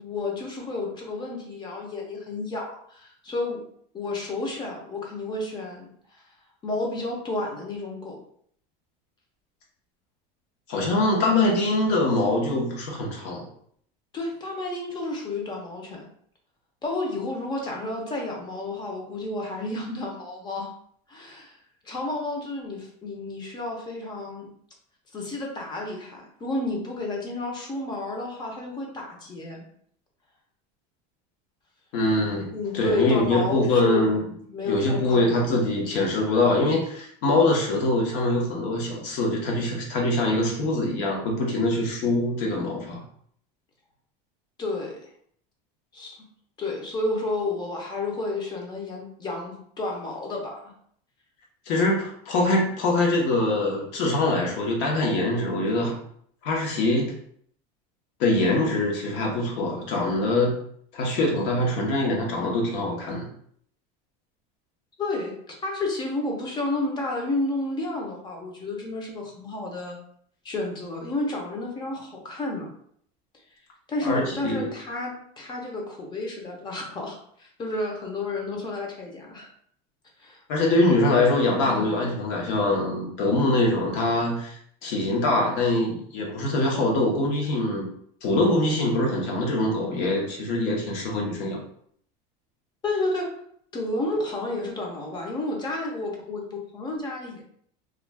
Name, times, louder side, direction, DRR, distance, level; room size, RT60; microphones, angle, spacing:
voice 1, 0.0-3.6 3.9-6.2 6.6-8.2 14.1-16.1 16.8-20.7 21.1-21.6 21.8-24.5 25.1-29.7 32.5-34.2 34.4-35.4 44.6-44.9 45.9-46.2 46.6-50.7 65.0-70.0 70.4-72.7 73.9-79.5 80.2-80.4 81.5-82.1 92.8-93.3 93.7-97.4, left 2 dB, 20° left, 0 dB, 0.6 m, -31 dB
voice 2, 10.7-13.5 31.9-34.3 34.6-43.0 51.7-55.9 56.4-57.1 58.2-60.6 60.9-63.3 74.0-74.7 80.5-84.5 84.8-87.9 88.2-91.6, left 2 dB, 60° left, -1 dB, 0.9 m, -23 dB
2.4 x 2.2 x 3.2 m, 0.64 s
supercardioid pair, 150°, 21 cm